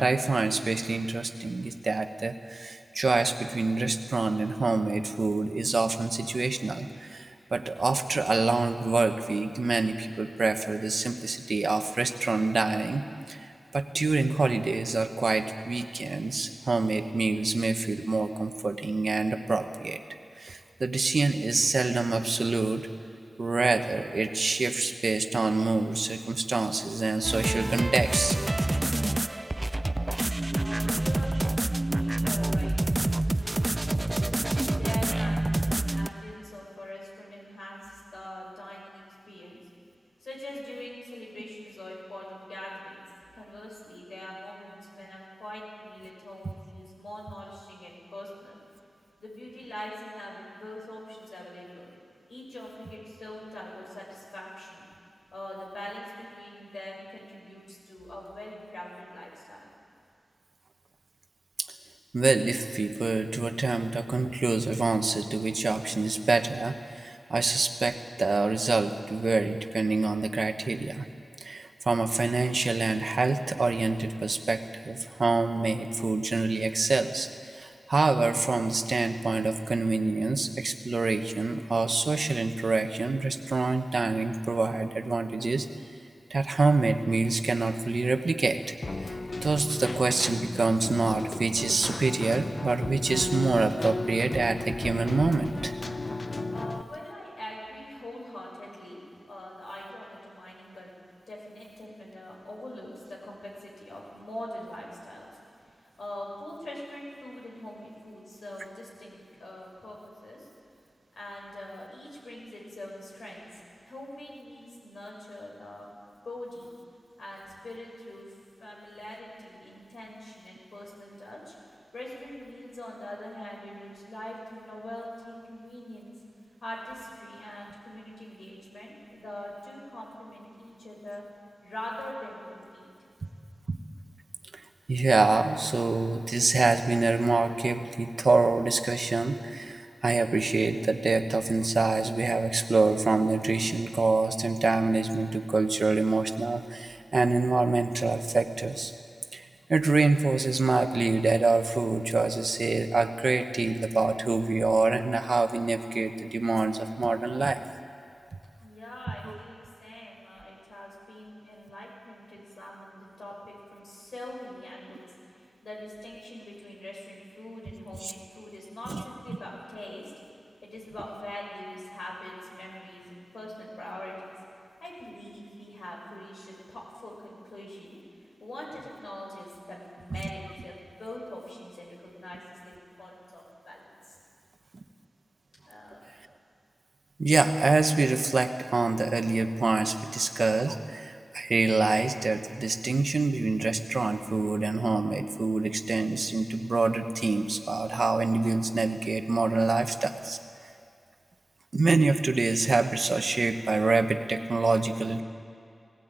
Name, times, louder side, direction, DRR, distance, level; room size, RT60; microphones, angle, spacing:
voice 1, 0.0-20.0 20.4-22.9 23.4-28.4 61.6-61.7 62.1-71.1 71.4-77.3 77.5-85.7 86.3-88.6 89.4-95.8 133.7-133.8 134.5-134.6 134.9-148.9 149.3-157.6 159.2-159.4 168.0-168.1 168.9-169.0 187.2-200.4 201.7-205.2, right 3 dB, 55° right, 7 dB, 1.1 m, -26 dB
sound 1, 27.2-36.1, right 2 dB, 20° right, 0.5 m, -27 dB
voice 2, 30.5-32.7 33.0-34.2 34.7-39.6 40.2-43.0 43.3-48.6 49.2-51.9 52.3-54.9 55.3-59.7 96.5-99.0 99.3-101.0 101.3-105.3 106.0-110.5 111.2-113.5 113.8-116.0 116.2-116.7 117.2-118.3 118.6-121.5 121.9-126.1 126.6-131.2 131.6-132.9 158.6-170.1 170.6-174.4 174.8-184.0 185.7-186.1, left 1 dB, 70° left, -3 dB, 6.9 m, -43 dB
Keyboard (musical), 88.8-96.8, left 2 dB, 40° left, 0.7 m, -34 dB
18.5 x 18.0 x 9.0 m, 2.3 s
wide cardioid pair, 120°, 0 cm